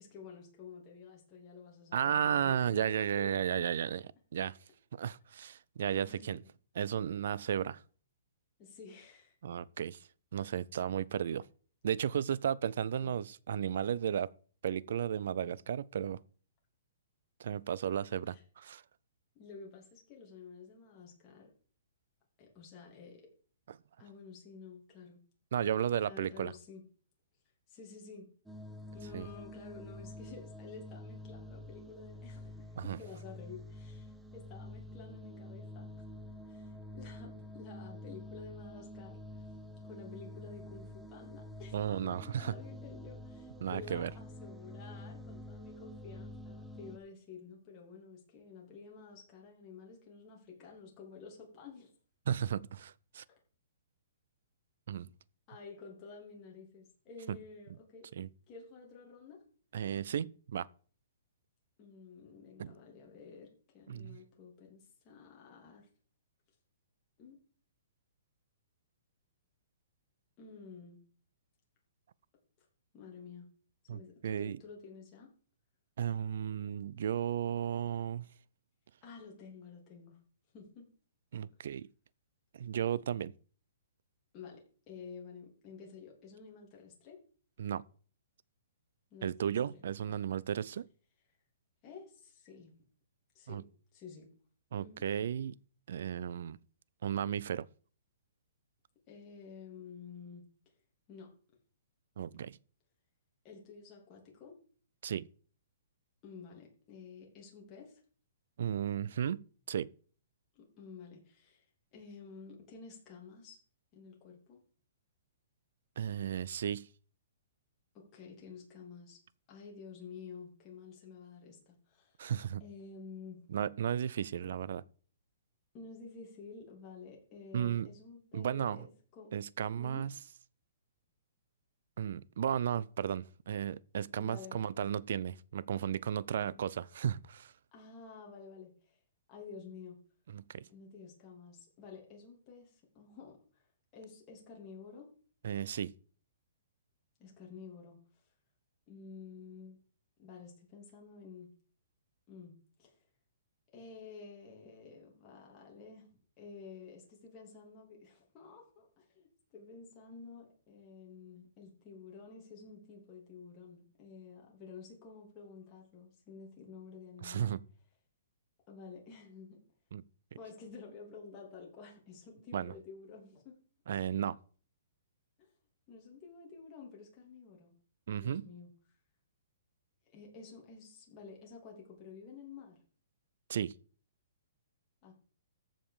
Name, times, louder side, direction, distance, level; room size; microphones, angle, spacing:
voice 1, 0.0-3.7 6.1-6.4 8.6-9.3 13.0-13.2 18.3-18.4 19.3-21.5 22.4-23.3 24.0-25.2 26.1-26.8 27.7-28.3 28.9-36.1 36.5-39.4 39.8-51.9 55.5-58.1 58.5-59.4 61.8-65.9 67.2-67.4 70.4-71.0 72.9-73.5 73.9-75.3 79.0-80.2 80.5-80.9 84.3-87.2 89.1-89.6 90.1-90.2 91.8-92.7 93.3-94.3 94.8-95.1 99.1-100.5 101.1-101.3 103.4-104.6 106.2-108.0 110.5-111.6 111.9-113.6 113.9-114.6 117.9-119.2 119.5-122.2 122.6-123.5 125.7-129.3 129.6-130.1 134.2-134.9 136.3-136.6 137.7-139.0 139.3-140.0 140.7-143.6 143.9-145.1 147.2-148.0 148.9-149.8 150.2-151.5 152.3-152.9 153.7-156.1 156.4-167.5 168.7-169.6 170.4-173.6 175.4-175.5 175.9-177.7 178.1-178.7 180.1-182.8 185.0-185.1, left 5 dB, 20° left, 3.0 m, -51 dB
voice 2, 1.9-4.0 4.3-4.6 4.9-6.4 6.8-7.8 9.4-10.0 10.3-11.4 11.8-14.3 14.6-16.2 17.4-18.8 23.7-23.8 25.5-26.5 29.1-29.3 32.8-33.0 41.7-42.5 43.6-44.1 52.3-53.2 54.9-55.1 57.3-57.4 58.1-58.3 59.7-60.7 62.6-62.8 63.9-64.2 73.9-74.6 76.0-78.3 81.3-81.9 82.5-83.3 87.6-87.8 89.2-90.8 93.5-93.6 94.7-95.6 95.9-96.6 97.0-97.7 102.2-102.6 105.0-105.3 108.6-109.4 109.7-109.9 116.0-116.9 122.2-122.6 123.5-124.8 127.5-127.9 128.3-128.8 129.3-130.2 132.0-137.5 140.3-140.7 145.4-145.9 167.2-167.6 169.9-170.0 172.5-172.7 173.9-174.4 178.1-178.5 183.5-183.8, right 9 dB, 60° right, 0.4 m, -34 dB
sound 1, 28.5-47.0, left 1 dB, 5° right, 0.6 m, -48 dB
14.5 x 5.4 x 4.9 m
hypercardioid pair, 165°, 0 cm